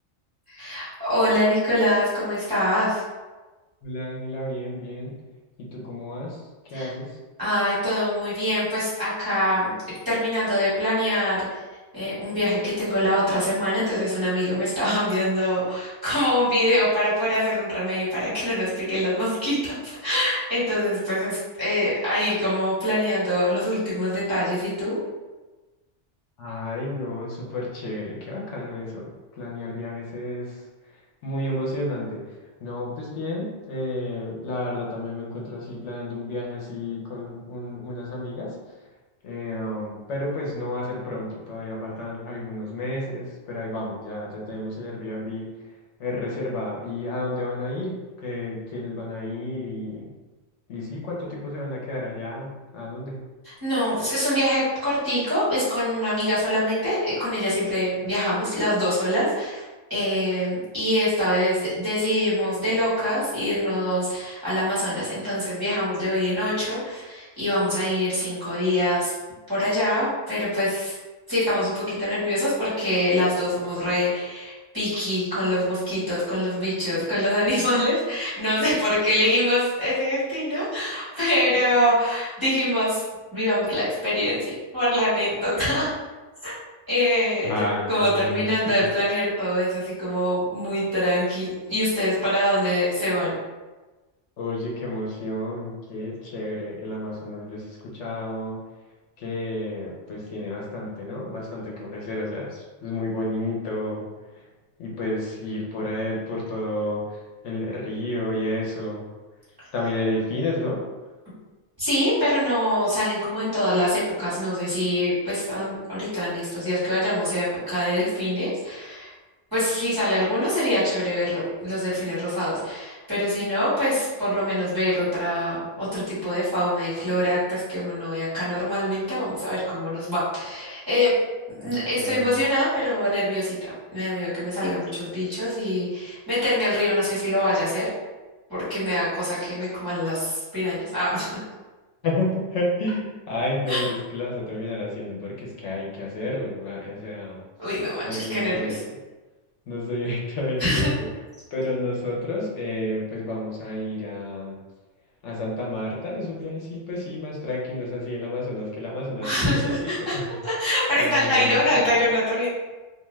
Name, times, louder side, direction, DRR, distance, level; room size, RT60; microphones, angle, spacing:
voice 1, 0.5-3.0 6.7-6.9 7.4-9.7 10.0-11.6 11.9-19.6 19.8-25.0 53.4-59.6 59.9-69.1 69.5-70.9 71.3-83.0 83.3-85.9 86.4-86.5 86.9-93.4 111.8-119.1 119.5-131.1 131.6-137.9 138.5-141.4 143.7-143.8 147.6-148.8 150.6-150.9 159.2-160.1 160.4-162.5, left 1 dB, 20° right, -11 dB, 1.3 m, -24 dB
voice 2, 3.8-5.2 5.6-7.2 26.4-29.1 29.4-30.6 31.2-32.2 32.6-38.6 39.2-45.5 46.0-50.1 50.7-53.2 87.4-88.8 94.4-98.6 99.2-104.1 104.8-109.0 109.7-110.8 131.6-132.3 142.0-147.4 148.0-148.8 149.7-151.1 151.5-154.6 155.2-159.8 160.1-160.3 161.0-161.6, left 1 dB, 85° left, -3 dB, 1.0 m, -31 dB
2.5 x 2.3 x 3.1 m, 1.2 s
omnidirectional pair, 1.2 m